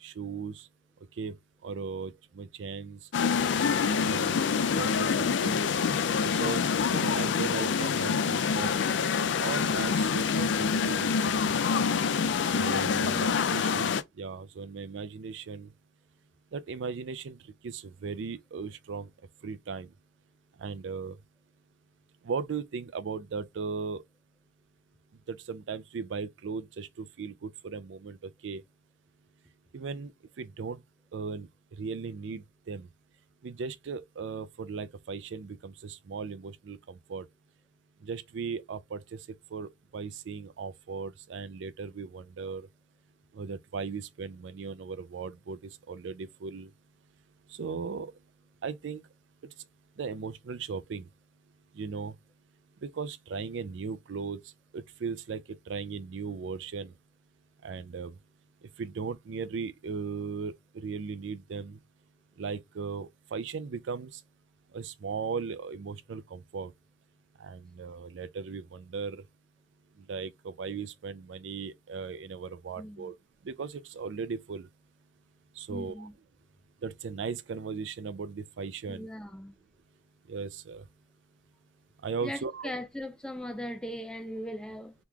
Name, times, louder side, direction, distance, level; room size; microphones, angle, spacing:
voice 1, 0.0-0.7 1.2-1.4 1.6-3.0 4.0-4.4 4.7-5.6 6.2-8.7 9.4-11.6 12.5-15.7 16.5-17.4 17.6-19.1 19.4-19.9 20.6-21.2 22.2-24.0 25.3-28.6 29.7-30.1 30.4-30.8 31.1-31.5 31.8-32.9 33.4-37.3 38.0-39.2 39.5-42.7 43.3-45.6 45.9-46.7 47.5-48.1 48.6-49.0 50.0-51.1 51.8-52.1 52.8-54.4 54.7-55.4 55.7-56.9 57.6-58.1 58.8-61.8 62.4-64.1 64.7-66.7 67.4-69.2 70.1-73.1 73.4-74.7 75.6-76.1 76.8-79.1 80.3-80.8 82.0-82.7, right 5 dB, 80° right, 0.4 m, -37 dB
sound 1, 3.1-14.0, left 6 dB, 75° left, 0.4 m, -26 dB
voice 2, 72.8-73.1 75.7-76.1 78.9-79.6 82.2-84.9, equal, 5° left, 0.3 m, -39 dB
3.0 x 2.3 x 3.4 m
head